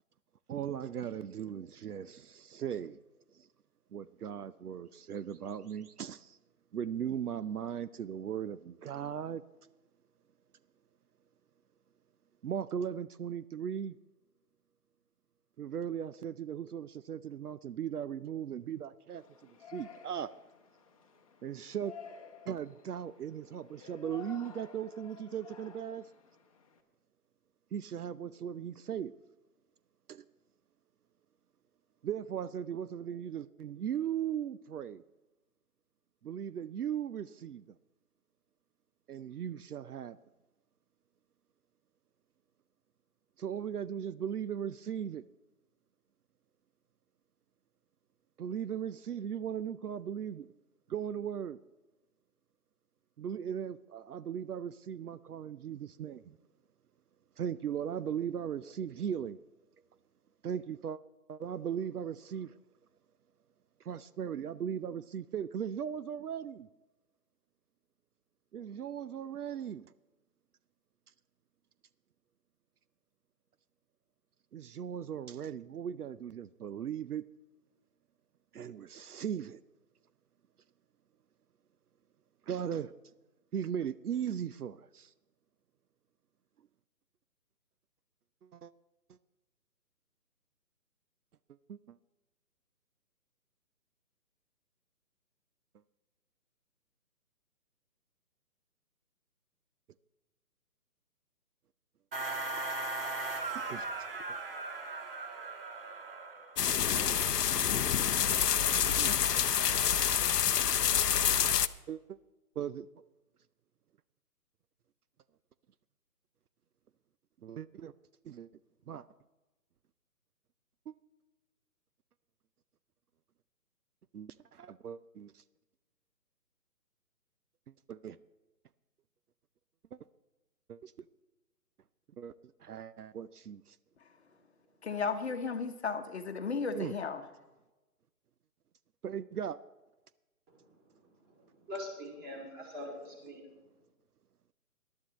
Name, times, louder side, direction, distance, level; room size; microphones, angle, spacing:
voice 1, 0.5-3.0 3.4-3.5 3.9-6.4 6.7-9.4 12.4-14.0 15.6-20.3 21.4-21.9 22.5-26.1 27.7-29.1 30.1-30.2 32.0-35.0 36.2-37.7 39.1-40.2 43.4-45.2 48.4-50.5 50.9-51.6 53.2-56.4 57.4-59.4 60.4-61.0 61.3-62.6 63.8-66.7 68.5-69.9 74.5-77.2 78.5-79.6 82.5-82.9 83.5-85.1 88.4-88.7 91.7-92.0 103.7-103.9 107.5-107.6 108.8-109.2 111.9-112.2 112.6-112.9 117.4-117.9 118.2-118.5 118.9-119.0 120.9-121.0 124.1-125.4 127.9-128.2 129.9-130.0 130.7-130.9 132.2-133.8 136.7-136.9 139.0-139.6, right 9 dB, 70° right, 0.6 m, -38 dB
Yell, 19.1-26.8, left 6 dB, 20° left, 0.9 m, -53 dB
sound 1, 102.1-106.6, right 2 dB, 35° right, 1.5 m, -38 dB
sound 2, 106.6-111.7, left 8 dB, 85° left, 0.7 m, -27 dB
voice 2, 134.8-137.2, left 5 dB, 45° left, 1.0 m, -34 dB
voice 3, 141.3-143.5, left 1 dB, 15° right, 2.6 m, -44 dB
19.0 x 11.5 x 3.1 m
hypercardioid pair, 160°, 47 cm